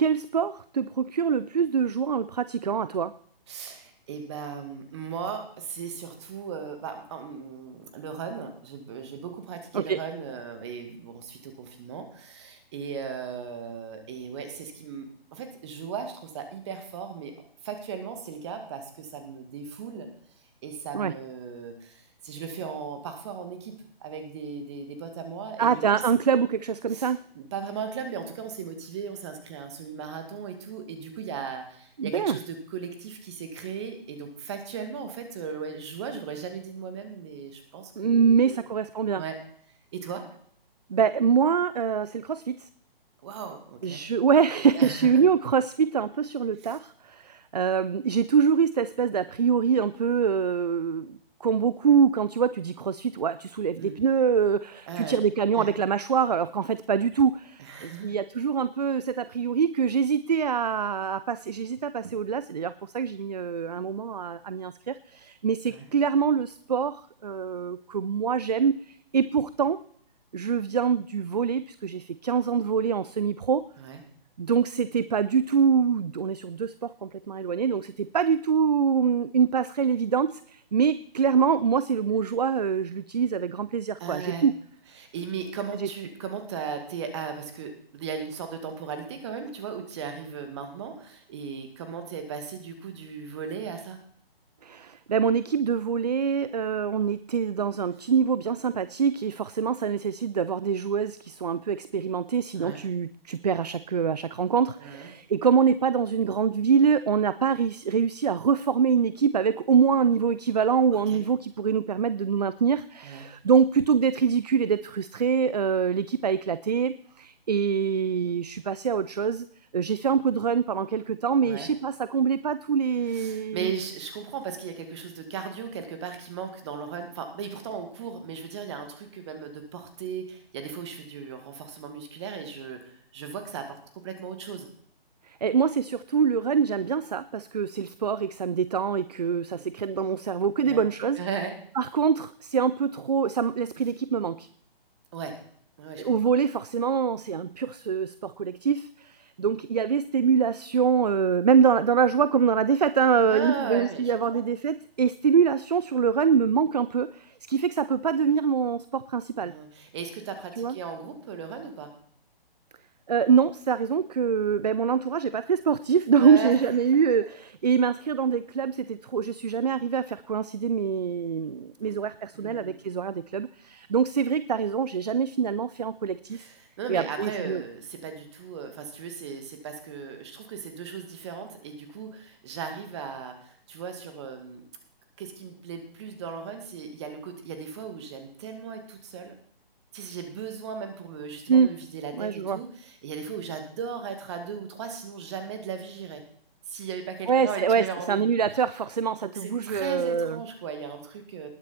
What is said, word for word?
Quel sport te procure le plus de joie en le pratiquant à toi? Et bah, moi, c'est surtout, heu, bah, hem, le run. J'ai b j'ai beaucoup pratiqué le OK. run, heu et bon, suite au confinement et heu et ouais, c'est ce qui m en fait, joie, je trouve ça hyper fort, mais factuellement, c'est le cas parce que ça me défoule et ça Ouais. me si je le fais en parfois en équipe avec des des des potes à moi et Ah, tu du coup, as un c club ou quelque chose comme ça? pas vraiment un club, mais en tout cas, on s'est motivés, on s'est inscrits à un semi-marathon et tout et du coup, il y a il y a quelque Bien! chose de collectif qui s'est créé et donc factuellement, en fait, heu, ouais, joie, je l'aurais jamais dit de moi-même, mais je pense que Mais ça correspond bien. ouais. Et toi? Beh, moi, heu, c'est le crossfit. Waouh! OK. Je ouais, je suis venue au crossfit un peu sur le tard. Hem, j'ai toujours eu cette espèce d'a priori un peu, heu, qu'ont beaucoup quand tu vois, tu dis crossfit: «Ouais, tu soulèves des Mmh. pneus, heu, tu tires des camions avec la mâchoire», alors qu'en fait, pas du tout. Il y a toujours un peu cet a priori que j'hésitais à à passer j'hésitais à passer au-delà. C'est d'ailleurs pour ça que j'ai mis, heu, un moment à à m'y inscrire. Mais c'est Ouais. clairement le sport, heu, que moi j'aime et pourtant, je viens du volley puisque j'ai fait quinze ans de volley en semi-pro. Ouais. Donc c'était pas du tout d on est sur deux sports complètement éloignés, donc c'était pas du tout, mmh, une passerelle évidente. Mais clairement, moi, c'est le mot joie, heu, je l'utilise avec grand plaisir, quoi. J'ai tout. Ouais et mais comment J'ai tout. tu comment tu as tu es ah, parce qu'il y a une sorte de temporalité quand même, tu vois, où tu y arrives, heu, maintenant et comment tu es passée du coup du volley à ça? Bah, mon équipe de volley, heu, on était dans un petit niveau bien sympathique et forcément, ça nécessite d'avoir des joueuses qui sont un peu expérimentées, sinon Ouais. tu tu perds à chaque, heu, à chaque rencontre Mmh mh. et comme on n'est pas dans une grande ville, on n'a pas réussi réussi à reformer une équipe avec au moins un niveau équivalent ou un OK. niveau qui pourrait nous permettre de nous maintenir. Ouais. Donc plutôt que d'être ridicule et d'être frustrée, heu, l'équipe a éclaté et je suis passée à autre chose. Heu, j'ai fait un peu de run pendant quelque temps, mais je sais Ouais. pas, ça comblait pas tous Mais les je je comprends parce qu'il y a quelque chose de cardio quelque part qui manque dans le run. Enfin, mais pourtant on court, mais je veux dire, il y a un truc même de porter. Il y a des fois où je fais du renforcement musculaire et je je vois que ça apporte complètement autre chose. Et moi, c'est surtout le run, j'aime bien ça parce que c'est le sport et que ça me détend et que ça sécrète dans mon cerveau que des bonnes Ouais. choses. Ouais. Par contre, c'est un peu trop ça m l'esprit d'équipe me manque. Ouais. Ouais, je Au comprends. volley, forcément, c'est un pur se sport collectif. Donc il y avait cette émulation, heu, même dans la dans la joie comme dans la défaite, hein, heu, il Ouais, pouvait ouais, aussi mais y je avoir des comprends. défaites et cette émulation sur le run me manque un peu, ce qui fait que ça peut pas devenir mon sport principal. Ouais et est-ce que tu as Tu vois? pratiqué en groupe le run ou pas? Heu, non, c'est à raison que, beh, mon entourage est pas très sportif, donc j'ai jamais eu, heu et m'inscrire dans des clubs, c'était trop je suis jamais arrivée à faire coïncider mes mes horaires personnels Mmh. avec les horaires des clubs. Donc c'est vrai que tu as raison, j'ai jamais finalement fait en collectif Non, et mais après après, je heu, c'est pas du tout, heu, enfin, si tu veux, c'est c'est parce que je trouve que c'est deux choses différentes et du coup, j'arrive à tu vois, sur, hem, qu'est-ce qui me plaît le plus dans le run? C'est il y a le côté il y a des fois où j'aime tellement être toute seule. Tu sais, si j'ai besoin même pour me justement Mmh. me vider la Ouais, tête je et tout vois. et il y a des fois où j'adore être à deux ou trois, sinon jamais de la vie j'irais. S'il y avait pas quelqu'un Ouais, avec c'est qui ouais, j'avais c'est c'est un rendez-vous. émulateur, forcément, ça Donc te c'est bouge, très heu étrange, quoi. Il y a un truc, heu,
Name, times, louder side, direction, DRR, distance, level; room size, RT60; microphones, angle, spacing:
voice 1, 0.0-3.1 9.7-10.0 20.9-21.1 25.6-27.2 32.0-32.4 38.0-39.2 40.9-42.7 43.8-69.8 70.3-73.6 74.4-84.5 85.8-85.9 94.6-119.5 119.7-123.7 135.3-141.2 141.8-144.5 146.0-159.5 160.6-160.8 163.1-176.5 176.9-177.6 191.5-191.7 192.2-192.6 197.3-200.4, right 6 dB, 45° right, 15 dB, 0.4 m, -24 dB
voice 2, 3.5-17.3 17.6-20.1 20.6-26.0 26.9-38.6 39.1-39.4 39.9-40.2 43.2-44.0 44.7-45.1 46.6-46.8 53.8-53.9 54.9-55.2 55.5-55.7 57.6-58.1 65.7-65.9 73.8-74.0 84.0-84.4 85.0-94.0 102.6-102.8 104.8-105.1 110.9-111.2 113.0-113.3 121.4-121.7 123.1-133.8 134.0-134.7 139.5-139.7 140.6-140.8 141.2-141.6 145.1-145.3 145.8-146.2 153.2-154.4 159.4-161.9 166.2-166.7 171.8-171.9 172.3-172.8 176.3-184.6 185.2-189.4 189.9-196.2 196.7-198.3 199.2-201.5, right 6 dB, 30° right, 6 dB, 2.1 m, -37 dB
19.5 x 7.2 x 4.3 m, 0.63 s
figure-of-eight pair, 140°, 30 cm